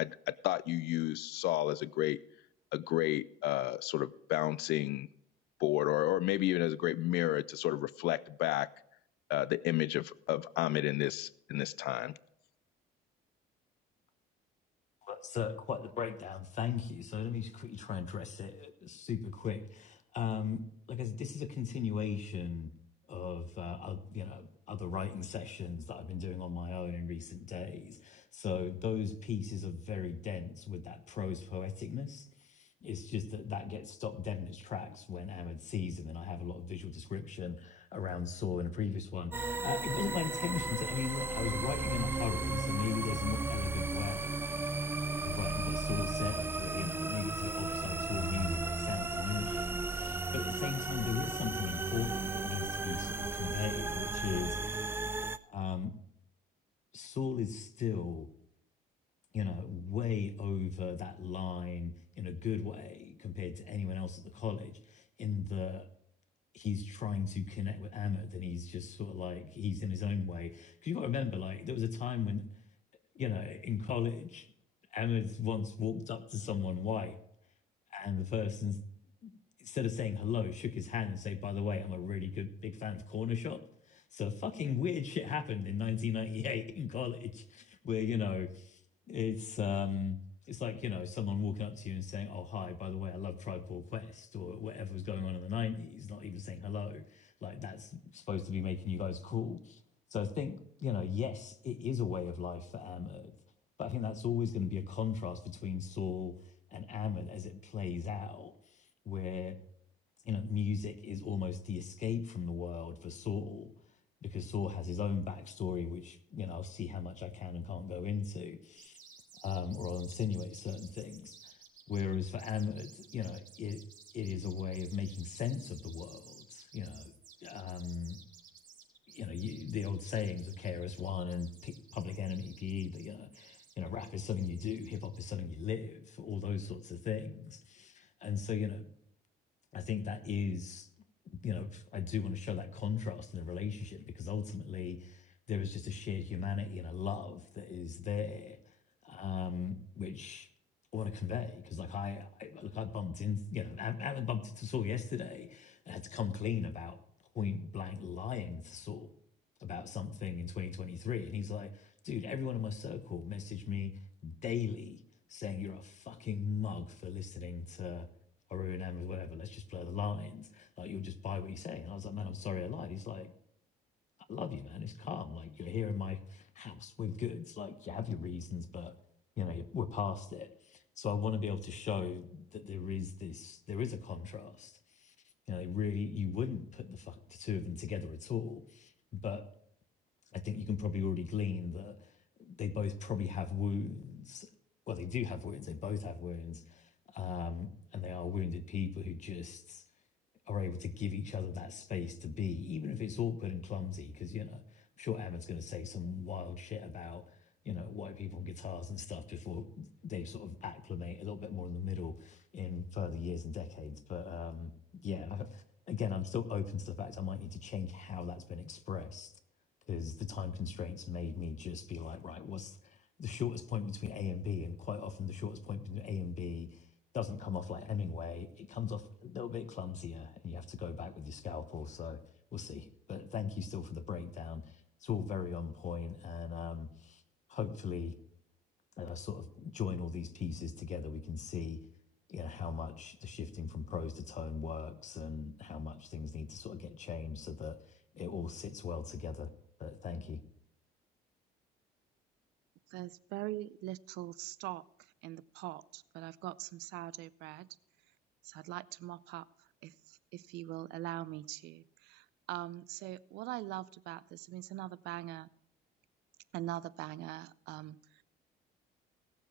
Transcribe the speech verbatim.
I, I thought you used Saul as a great, a great uh, sort of bouncing board, or, or maybe even as a great mirror to sort of reflect back uh, the image of, of Ahmed in this in this time. That's uh, quite the breakdown. Thank you. So let me just quickly try and address it super quick. Um, like I said, this is a continuation of uh, you know other writing sessions that I've been doing on my own in recent days. So those pieces are very dense with that prose poeticness. It's just that that gets stopped dead in its tracks when Ahmed sees him, and I have a lot of visual description around Saul in a previous one. Uh, it wasn't my intention to, I mean, look, I was writing in a hurry, so maybe there's a more elegant way of writing what Saul said, you know, maybe it's an offside Saul music that sounds diminishing. But at the same time, there is something important that needs to be sort of conveyed, which is um, Saul is still, you know, way over that line in a good way compared to anyone else at the college, in the he's trying to connect with Ahmed and he's just sort of like, he's in his own way. Because you've got to remember, like, there was a time when, you know, in college, Ahmed once walked up to someone white and the person, instead of saying hello, shook his hand and say, by the way, I'm a really good, big fan of Corner Shop. So fucking weird shit happened in nineteen ninety-eight in college where, you know, It's um, it's like, you know, someone walking up to you and saying, oh, hi, by the way, I love Tribe Called Quest, or whatever was going on in the nineties, not even saying hello. Like, that's supposed to be making you guys cool. So I think, you know, yes, it is a way of life for Ahmed, but I think that's always going to be a contrast between Saul and Ahmed as it plays out, where, you know, music is almost the escape from the world for Saul, because Saul has his own backstory, which, you know, I'll see how much I can and can't go into, um, or I'll insinuate certain things. Whereas for Ahmed, you know, it it is a way of making sense of the world. You know, um, you know, you, the old sayings of K R S One and Public Enemy, P E, that, you know, you know, rap is something you do, hip hop is something you live, all those sorts of things. And so, you know, I think that is, you know, I do want to show that contrast in the relationship, because ultimately there is just a shared humanity and a love that is there, um, which I want to convey. Because like I, I, look, I bumped in, you know, I, I bumped into Saul yesterday and had to come clean about point blank lying to Saul about something in twenty twenty-three. And he's like, dude, everyone in my circle messaged me daily saying you're a fucking mug for listening to Haroon Ahmed, whatever, let's just blur the lines. Like, you'll just buy what he's saying. And I was like, man, I'm sorry I lied. He's like, I love you, man. It's calm. Like, you're here in my house with goods. Like, you have your reasons, but, you know, we're past it. So I want to be able to show that there is this, there is a contrast. You know, really, you wouldn't put the, fuck, the two of them together at all. But I think you can probably already glean that they both probably have wounds. Well, they do have wounds. They both have wounds. Um, and they are wounded people who just are able to give each other that space to be, even if it's awkward and clumsy, because, you know, I'm sure Ahmed's going to say some wild shit about, you know, white people and guitars and stuff before they sort of acclimate a little bit more in the middle in further years and decades. But um, yeah, again, I'm still open to the fact I might need to change how that's been expressed, because the time constraints made me just be like, right, what's the shortest point between A and B? And quite often the shortest point between A and B doesn't come off like Hemingway. It comes off a little bit clumsier, and you have to go back with your scalpel. So we'll see. But thank you still for the breakdown. It's all very on point, and um, hopefully, as I sort of join all these pieces together, we can see, you know, how much the shifting from prose to tone works, and how much things need to sort of get changed so that it all sits well together. But thank you. There's very little stock in the pot, but I've got some sourdough bread, so I'd like to mop up if if you will allow me to. Um, so what I loved about this, I mean, it's another banger, another banger. Um,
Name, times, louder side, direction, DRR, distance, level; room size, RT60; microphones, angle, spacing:
voice 1, 0.0-2.2 2.7-5.1 5.6-8.7 9.3-12.1, left 16 dB, 75° left, 20 dB, 0.4 m, -31 dB
voice 2, 15.0-22.7 23.1-44.6 45.2-54.9 55.4-55.9 56.9-58.3 59.3-65.9 66.5-72.4 73.1-74.5 74.9-77.2 77.9-78.8 79.2-79.3 79.6-88.8 89.1-90.2 90.4-99.8 100.1-103.3 103.8-109.6 110.2-113.7 114.2-119.0 119.4-121.6 121.9-123.8 124.1-127.1 127.4-128.2 129.1-138.9 139.7-140.9 141.2-148.7 149.0-150.5 150.9-157.0 157.3-159.1 159.6-163.9 164.2-165.0 165.3-168.1 168.5-173.3 174.3-178.9 179.4-185.1 185.5-189.5 190.3-192.1 192.4-194.5 194.9-199.8 200.5-207.3 207.6-219.3 219.9-226.9 227.1-232.2 232.5-237.2 237.5-238.1 239.0-241.8 242.3-249.5 249.8-250.4, left 7 dB, 45° left, 10 dB, 1.2 m, -38 dB
sound 1, 39.3-55.4, right 3 dB, 15° right, 0.5 m, -35 dB
sound 2, 118.8-135.2, right 7 dB, 50° right, 3.9 m, -57 dB
voice 3, 252.9-254.8 255.2-257.7 258.4-265.5 266.5-268.2, right 16 dB, 90° right, 20 dB, 0.5 m, -42 dB
17.5 x 7.1 x 4.5 m, 0.72 s
cardioid pair, 110°, 17 cm